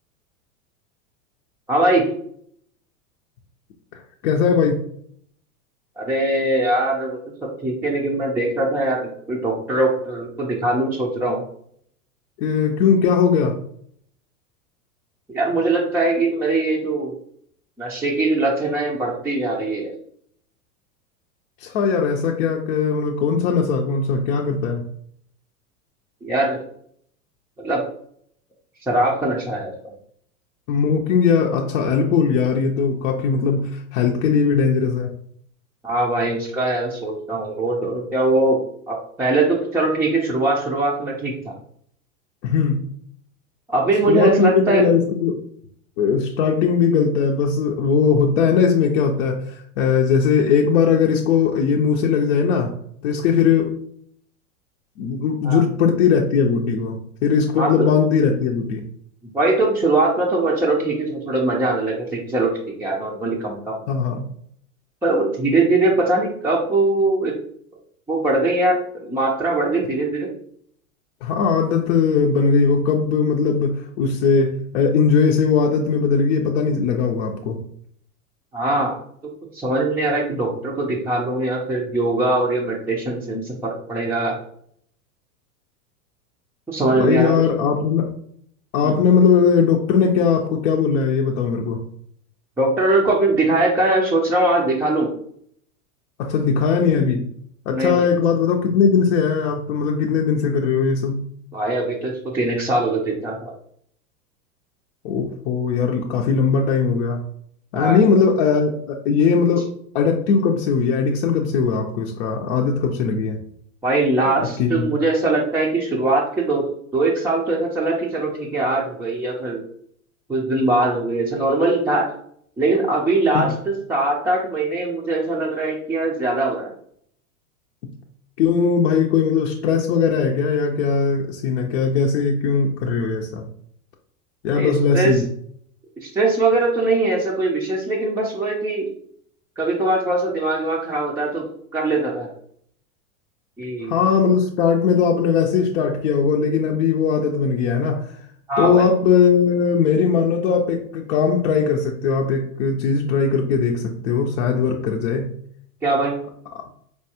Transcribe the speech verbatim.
हाँ भाई। कैसा है भाई? अरे यार वो तो सब ठीक है, लेकिन मैं देख रहा था यार, कोई डॉक्टर डॉक्टर को दिखा लूं सोच रहा हूँ। ए, क्यों, क्या हो गया? यार मुझे लगता है कि मेरी ये जो नशे की जो लत है ना, ये बढ़ती जा रही है। अच्छा यार, ऐसा क्या क- मतलब कौन सा नशा, कौन सा, क्या करता है? यार मतलब शराब का नशा है इसका। स्मोकिंग या अच्छा अल्कोहल? यार ये तो काफी मतलब हेल्थ के लिए भी डेंजरस है। हाँ भाई, उसका यार सोच रहा हूँ रोज। और क्या वो, अब पहले तो चलो ठीक है, शुरुआत शुरुआत में ठीक था। हम्म। अभी मुझे शुरुआत ऐसा में ठीक लगता है। है इसको। स्टार्टिंग भी गलत है बस। वो होता है ना, इसमें क्या होता है, अ, जैसे एक बार अगर इसको ये मुंह से लग जाए ना, तो इसके फिर हाँ जरूरत पड़ती रहती है बूटी को। फिर इसको हाँ, मतलब तो बांधती रहती है बूटी। वही तो शुरुआत में तो मैं चलो ठीक है, थोड़ा थोड़ा मजा आने लगा था कि चलो ठीक है यार, नॉर्मली कम कम। हाँ हाँ। पर वो धीरे धीरे पता नहीं कब वो वो बढ़ गई यार, मात्रा बढ़ गई धीरे धीरे। हाँ, आदत बन गई वो कब मतलब, उससे इंजॉय से वो आदत में बदल गई, ये पता नहीं लगा होगा आपको। हाँ, तो कुछ समझ में नहीं आ रहा है कि डॉक्टर को दिखा लूं या फिर योगा और ये मेडिटेशन से इनसे फर्क पड़ेगा। कुछ समझ में भाई नहीं आ रहा कुछ। यार, आपने हम्म। आपने मतलब डॉक्टर ने क्या आपको क्या बोला है, ये बताओ मेरे को। डॉक्टर को अभी दिखाया कहाँ है, सोच रहा हूँ आज दिखा लूं। अच्छा, दिखाया नहीं है अभी? अच्छा, नहीं नहीं। एक बात बताओ, कितने दिन से है आप, तो मतलब कितने दिन से कर रहे हो ये सब? भाई अभी तो इसको तीन एक साल हो गए, तीन चार साल। ओहो यार, काफी लंबा टाइम हो गया। आ, नहीं हाँ। मतलब अ, अ, ये मतलब एडिक्टिव कब से हुई है, एडिक्शन कब से हुआ आपको इसका? आदत कब से लगी है भाई कि? लास्ट मुझे ऐसा लगता है कि शुरुआत के दो दो एक साल तो ऐसा चला कि चलो ठीक है आज हो गई या फिर कुछ दिन बाद हो गई, ऐसा नॉर्मली था। लेकिन अभी हम्म। लास्ट सात आठ महीने मुझे ऐसा लग रहा है कि यार ज्यादा हो रहा है। क्यों भाई, कोई मतलब स्ट्रेस वगैरह है क्या, या क्या सीन है, क्या कैसे क्यों कर रहे हो ऐसा, या नहीं, बस वैसे स्ट्रेस ही? स्ट्रेस वगैरह तो नहीं है ऐसा कोई विशेष, लेकिन बस वो है कि कभी कभार थोड़ा सा दिमाग दिमाग खराब होता है तो कर लेता था कि। हाँ मतलब स्टार्ट में तो आपने वैसे ही स्टार्ट किया होगा, लेकिन अभी वो आदत बन गया है ना। हाँ तो भाई। आप अ, मेरी मानो तो आप एक काम ट्राई कर सकते हो, आप एक चीज ट्राई करके देख सकते हो, शायद वर्क कर जाए। क्या भाई?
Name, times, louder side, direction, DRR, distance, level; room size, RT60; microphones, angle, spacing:
voice 1, 1.7-2.1 6.0-7.2 7.6-11.4 15.3-17.2 17.8-19.9 26.2-26.6 27.6-27.8 28.9-29.7 35.8-38.6 38.9-41.5 43.7-44.8 55.4-55.6 57.6-57.7 59.3-63.8 65.0-67.3 68.1-70.3 78.5-79.0 79.5-84.4 86.7-87.3 88.8-88.9 92.6-95.1 97.7-98.1 101.5-103.5 107.7-108.1 113.8-116.6 116.9-119.6 120.3-122.1 122.6-123.5 123.9-126.7 134.5-135.1 136.0-138.8 139.6-141.4 141.7-142.3 143.6-144.0 148.5-148.9 155.8-156.2, right 2 dB, 5° right, -5 dB, 0.5 m, -21 dB
voice 2, 4.2-4.8 12.4-13.6 21.6-24.8 30.7-35.1 42.4-42.8 44.0-45.4 46.0-52.7 53.0-53.7 55.0-58.8 63.9-64.3 71.2-77.6 87.0-88.1 88.7-91.8 96.2-97.2 97.7-101.2 105.0-107.2 107.7-109.7 109.9-113.4 114.4-114.9 123.3-123.6 128.4-133.4 134.4-135.2 143.8-148.2 148.6-155.3, left 6 dB, 55° left, 0 dB, 0.7 m, -19 dB
4.6 x 2.2 x 2.8 m, 0.64 s
hypercardioid pair, 105°, 43 cm